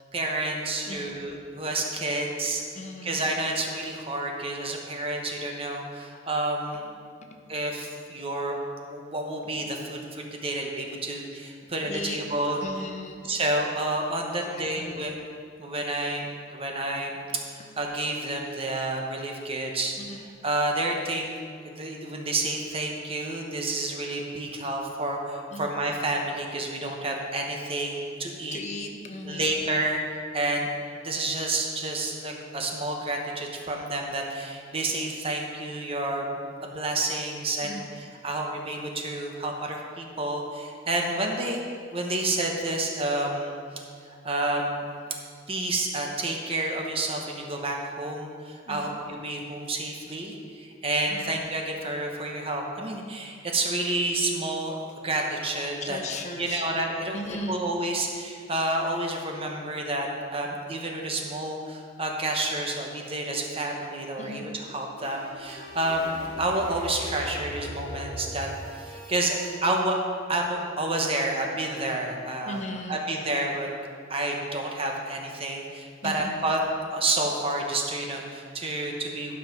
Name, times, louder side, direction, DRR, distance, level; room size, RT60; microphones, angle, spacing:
voice 1, 0.1-2.6 3.0-6.9 7.5-8.5 8.9-12.6 13.2-15.2 15.6-16.2 16.5-17.2 17.5-21.3 21.6-28.6 29.2-30.0 30.3-30.7 31.0-41.6 41.9-43.6 44.1-44.8 45.5-56.0 56.3-57.2 57.5-68.5 68.8-69.3 69.6-70.0 70.3-72.6 72.9-73.7 74.1-76.6 76.9-79.4, right 2 dB, 30° right, 1 dB, 1.1 m, -29 dB
voice 2, 2.7-3.2 7.2-7.3 11.9-12.2 12.6-13.2 14.5-15.0 20.0-20.2 25.5-25.7 28.5-29.5 37.6-37.9 48.7-48.9 51.1-51.3 55.8-56.6 57.1-57.6 64.2-64.5 72.5-73.0 76.0-76.4, left 1 dB, 35° left, 3 dB, 0.7 m, -37 dB
sound 1, 64.6-69.5, equal, 20° left, 2.6 m, -40 dB
12.0 x 5.5 x 5.4 m, 2.2 s
head